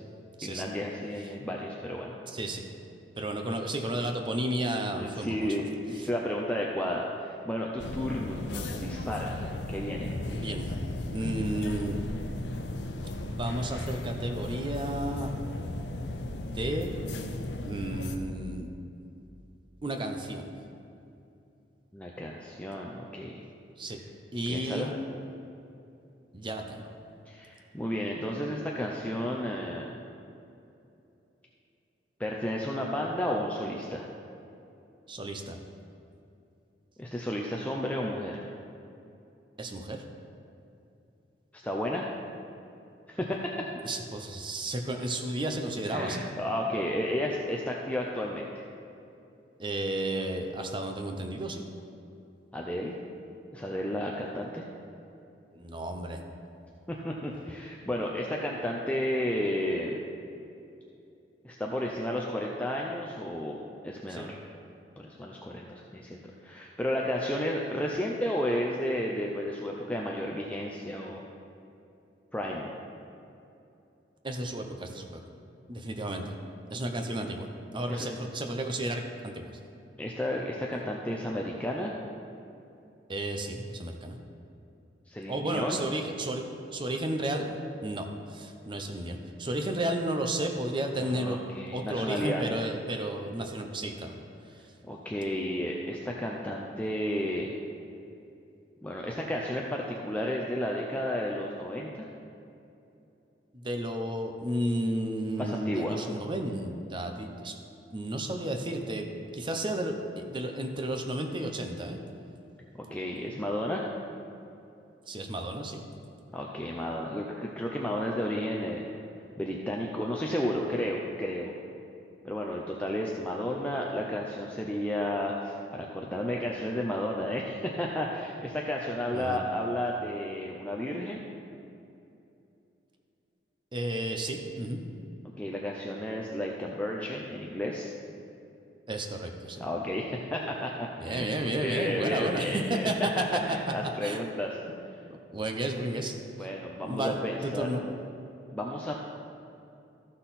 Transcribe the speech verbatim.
Sí, Finlandia sí. sí hay varios, pero bueno. Sí, sí. Pero bueno, con lo, sí, con lo de la toponimia fue sí, un poco eso. Es la pregunta adecuada. Bueno, tu turno nos dispara. ¿Qué viene? Bien. Mm, vamos a hacer categoría de mm, una canción. Una canción, ok. Sí. Y ¿Piénsala? Ya la tengo. Muy bien, entonces esta canción eh, ¿pertenece a una banda o a un solista? Solista. ¿Este solista es hombre o mujer? Es mujer. ¿Está buena? Pues, se, en su día se consideraba así. Ah, ok. ¿Ella está activa actualmente? Eh, hasta donde tengo entendido, sí. ¿Adele? ¿Es Adele la cantante? No, hombre. Bueno, esta cantante está por encima de los cuarenta años o es menor. Sí. Por encima de los cuarenta, es cierto. Pero la canción es reciente o es de, de, pues, de su época de mayor vigencia o prime. Es de su época, es de su época. Definitivamente. Es una canción antigua. Ahora se, se podría considerar antigua. ¿Esta, esta cantante es americana? Eh, sí, es americana. O bueno, su origen, su, su origen real, no, no es Celine Dion. Su origen real no lo sé, podría tener okay. otro origen, pero, pero nacional, sí, claro. Ok, esta cantante, bueno, esta canción en particular es de la década de los noventa. De lo... Mmm, más antigua. De los noventa, no sabría decirte, quizás sea de, de, entre los noventa y ochenta. ¿eh? Ok, ¿es Madonna? Sí, es Madonna, sí. Ok, Madonna. Creo que Madonna es de origen eh, británico. No estoy seguro, creo, creo. Pero bueno, el total es Madonna. La canción sería... Para acordarme de canciones de Madonna, ¿eh? Esta canción habla, habla de una virgen. Eh, sí. Uh-huh. Ok, la canción es Like a Virgin en inglés. Es correcto, sí. Ah, ok. Bien, bien, bien, bien. Buena, buena. Las preguntas. Buen guess, buen guess. Bueno, vamos vale, a pensar. Vamos a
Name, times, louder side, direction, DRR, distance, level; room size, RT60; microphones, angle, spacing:
voice 1, 0.4-2.2 5.0-9.4 9.7-10.1 21.9-23.4 24.5-24.9 27.3-29.9 32.2-34.0 37.0-38.5 41.6-42.1 43.1-43.4 45.9-48.6 52.5-52.9 53.5-54.6 56.9-60.0 61.4-63.6 63.8-64.4 65.0-71.2 72.3-72.7 77.9-78.1 80.0-81.9 85.1-85.8 91.0-92.4 94.9-97.5 98.8-102.1 105.4-106.0 112.8-113.9 116.3-118.9 119.4-121.5 122.2-131.3 135.4-137.9 139.6-144.6 146.4-147.7 148.5-149.0, left 1 dB, 10° left, -2 dB, 0.6 m, -32 dB
voice 2, 2.3-2.6 3.2-5.5 5.9-6.1 10.3-10.7 11.1-12.0 13.3-15.3 16.3-16.9 17.6-18.7 19.8-20.5 23.8-24.0 24.3-24.9 26.3-26.8 35.1-35.6 39.6-40.0 43.8-46.2 49.6-51.6 55.5-56.2 64.1-64.3 74.2-75.2 75.7-76.3 76.7-77.5 77.7-79.5 83.1-84.2 85.3-86.4 86.7-87.6 87.8-91.4 91.7-94.1 103.5-107.6 107.9-109.1 109.3-112.0 115.1-115.8 129.1-129.4 133.7-134.8 138.9-139.6 141.0-143.6 144.0-144.2 145.3-146.1 146.8-147.2 147.4-147.8, right 1 dB, 30° right, 4 dB, 0.8 m, -32 dB
sound 1, 7.8-18.2, left 1 dB, 80° left, 0.7 m, -35 dB
13.5 x 5.9 x 4.2 m, 2.7 s
head